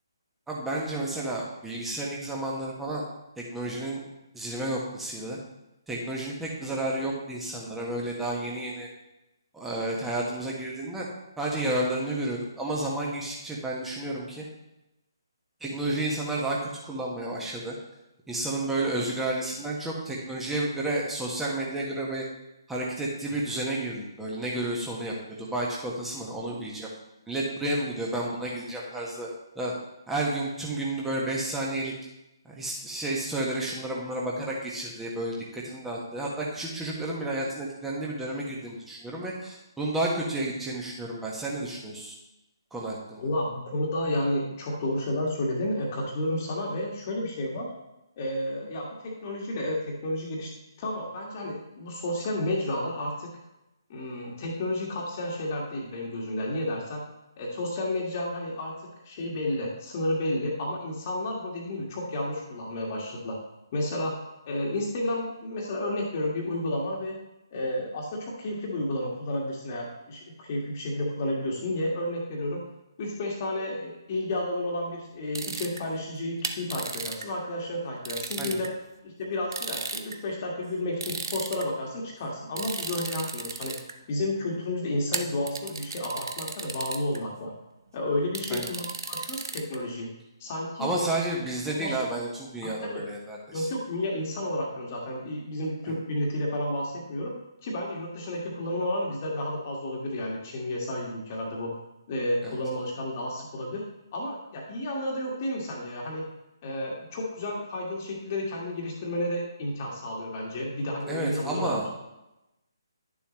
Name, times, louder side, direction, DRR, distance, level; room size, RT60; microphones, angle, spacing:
voice 1, 0.5-3.1 3.4-4.0 4.3-5.4 5.9-8.9 9.5-11.1 11.4-14.4 15.6-16.6 16.8-17.7 18.3-22.2 22.7-26.9 27.3-29.3 29.5-29.7 30.1-31.9 32.4-42.1 42.7-43.2 78.4-78.6 88.5-88.7 90.8-93.7 102.4-102.5 111.1-111.8, right 1 dB, 5° right, -4 dB, 1.5 m, -31 dB
voice 2, 43.2-47.7 48.2-50.5 50.8-53.3 53.9-57.0 57.4-58.7 59.1-63.4 63.7-64.1 64.4-67.2 67.5-72.6 73.0-78.7 79.0-83.7 84.1-87.5 87.9-90.1 90.4-91.1 91.7-91.9 92.6-93.0 93.5-97.3 97.6-101.7 102.1-103.8 104.1-106.2 106.6-111.8, left 1 dB, 35° left, -2 dB, 1.8 m, -31 dB
sound 1, 75.3-75.8 76.4-77.2 78.0-78.7 79.5-80.1 81.0-81.6 82.6-83.9 85.1-87.2 88.3-89.8, right 4 dB, 55° right, 0.8 m, -34 dB
11.0 x 7.1 x 3.2 m, 0.93 s
figure-of-eight pair, 140°, 2 cm